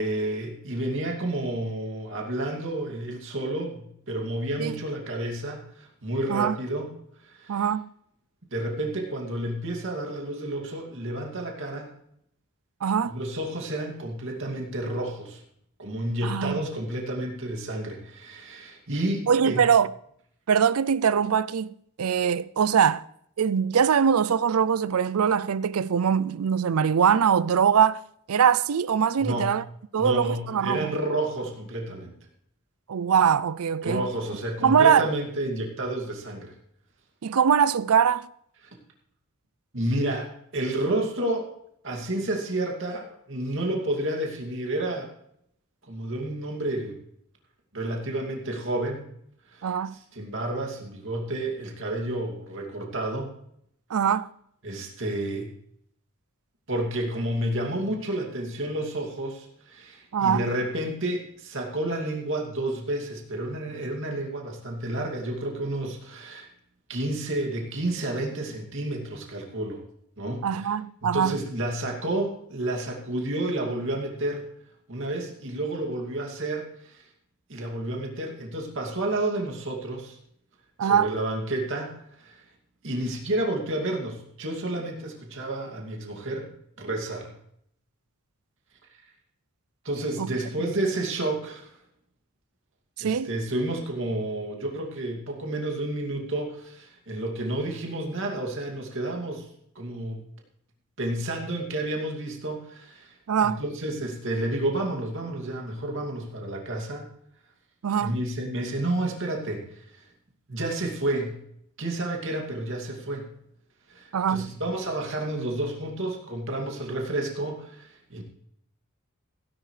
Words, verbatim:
eh, y venía como hablando él solo, pero movía mucho Sí, la cabeza, muy ajá, rápido. ajá, De repente, cuando le empieza a dar la luz del Oxxo, levanta la cara y ajá. los ojos eran completamente rojos, como inyectados Ay. completamente de sangre. Y Oye, eh, pero, perdón que te interrumpa aquí. Eh, o sea, eh, ya sabemos los ojos rojos de, por ejemplo, la gente que fuma, no sé, marihuana o droga. ¿Era así? O más bien literal, no, todo el ojo no, estaba eran rojo. rojos completamente. Wow, ok, ok. Rojos, o sea, ¿Cómo era? completamente inyectados de sangre. ¿Y cómo era su cara? Mira, el rostro a ciencia cierta no lo podría definir. Era como de un hombre relativamente joven, Ajá, sin barba, sin bigote, el cabello recortado. ajá, Este, porque como me llamó mucho la atención los ojos y de ajá. repente sacó la lengua dos veces, pero una- era una lengua bastante larga, yo creo que unos quince de quince a veinte centímetros, calculo, ¿no? Ajá, ajá, Entonces la sacó, la sacudió y la volvió a meter una vez y luego lo volvió a hacer y la volvió a meter. Entonces pasó al lado de nosotros sobre la ajá, banqueta y ni siquiera volteó a vernos. Yo solamente escuchaba a mi exmujer rezar. Entonces, ok. después de ese shock, este, ¿Sí? estuvimos como, yo creo que poco menos de un minuto en lo que no dijimos nada, o sea, nos quedamos como pensando en qué habíamos visto. Ajá, Entonces, este, le digo, vámonos, vámonos ya, mejor vámonos para la casa. Y me ajá. dice, me dice, no, espérate, ya se fue. ¿Quién sabe qué era, pero ya se fue? Entonces, Ajá. vamos a bajarnos los dos juntos, compramos el refresco y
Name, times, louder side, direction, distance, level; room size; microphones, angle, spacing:
voice 1, 0.0-6.9 7.2-7.7 8.5-11.9 13.1-15.4 15.8-19.7 29.2-29.6 30.0-32.1 33.8-36.5 39.7-41.5 41.8-45.1 45.9-47.0 47.7-49.0 49.5-53.3 54.6-55.5 56.7-66.5 66.9-69.8 70.2-70.7 71.0-74.5 74.9-77.0 77.5-80.2 80.8-82.4 82.8-86.5 86.8-87.3 89.8-91.8 93.0-99.5 99.7-100.2 101.0-107.1 108.0-110.0 110.5-111.4 111.8-113.3 113.9-118.2, right 1 dB, 60° right, 2.6 m, -30 dB
voice 2, 7.5-7.9 12.8-13.2 16.2-16.6 19.3-19.9 20.5-23.0 23.4-28.0 28.3-29.6 29.9-30.9 32.9-34.1 34.6-35.1 37.2-38.3 49.6-50.0 53.9-54.3 60.1-60.4 70.4-71.4 80.8-81.1 90.2-90.3 93.0-93.3 103.3-103.6 107.8-108.2 114.1-114.5, right 7 dB, 85° right, 0.5 m, -22 dB
17.0 x 11.0 x 3.3 m
head